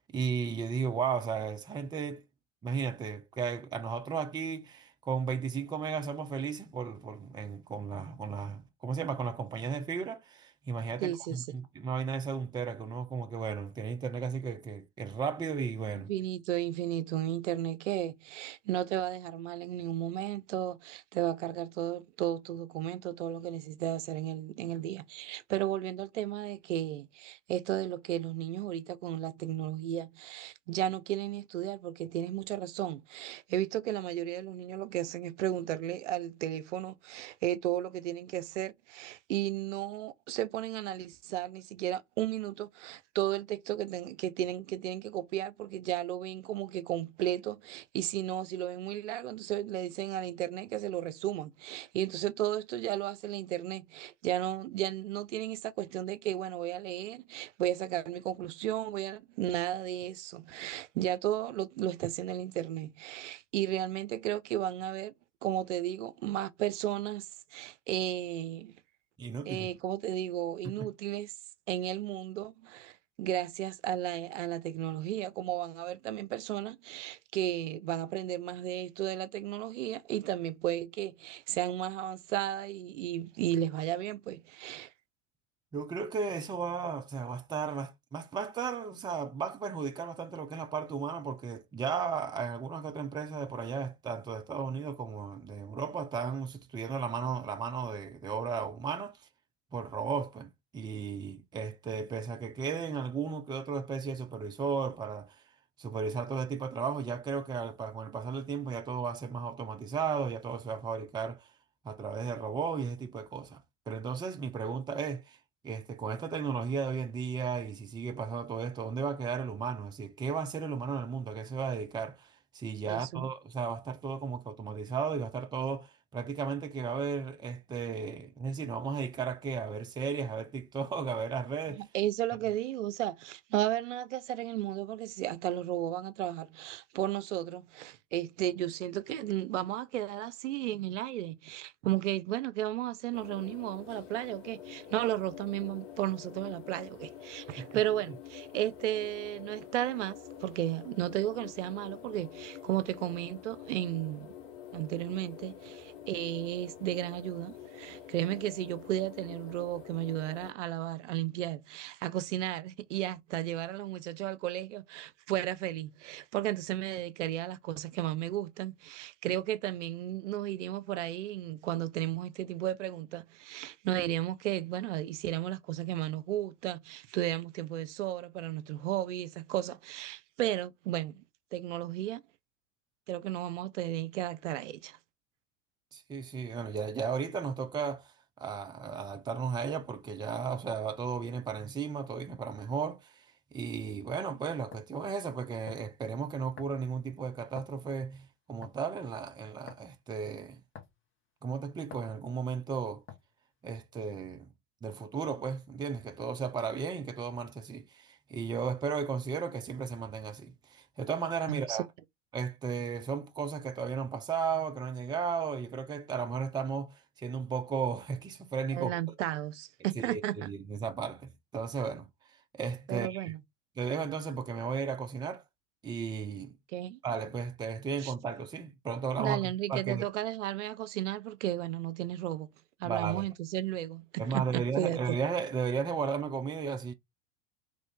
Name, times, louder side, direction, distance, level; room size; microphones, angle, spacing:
voice 1, 0.1-2.2 2.6-16.1 69.2-69.7 70.6-70.9 85.7-99.2 99.7-105.3 105.8-111.5 111.8-115.4 115.6-131.8 147.6-147.7 185.9-193.2 193.5-200.6 201.4-203.0 203.6-204.5 204.8-211.9 212.3-219.0 220.0-222.1 222.5-223.3 223.8-225.4 225.8-226.5 227.0-230.1 232.8-233.2 234.2-236.9, right 6 dB, 10° right, 0.4 m, -35 dB
voice 2, 11.0-11.5 15.9-65.1 65.4-68.8 69.5-71.3 71.7-84.9 122.9-123.3 131.7-154.3 154.7-181.2 181.5-182.2 183.1-185.0 211.5-211.8 218.7-220.5 222.9-223.4 226.7-227.0 228.0-228.1 229.2-232.5 232.8-235.2, right 13 dB, 70° right, 0.5 m, -34 dB
sound 1, 143.1-160.5, left 9 dB, 55° left, 1.3 m, -47 dB
sound 2, 194.0-194.1 194.7-194.9 195.7-195.9 196.6-196.8 197.5-197.8 198.6-198.9 199.7-199.9 200.7-201.0 201.9-202.1 203.1-203.4, left 7 dB, 30° left, 1.4 m, -48 dB
3.2 x 2.5 x 3.5 m
hypercardioid pair, 90°, 39 cm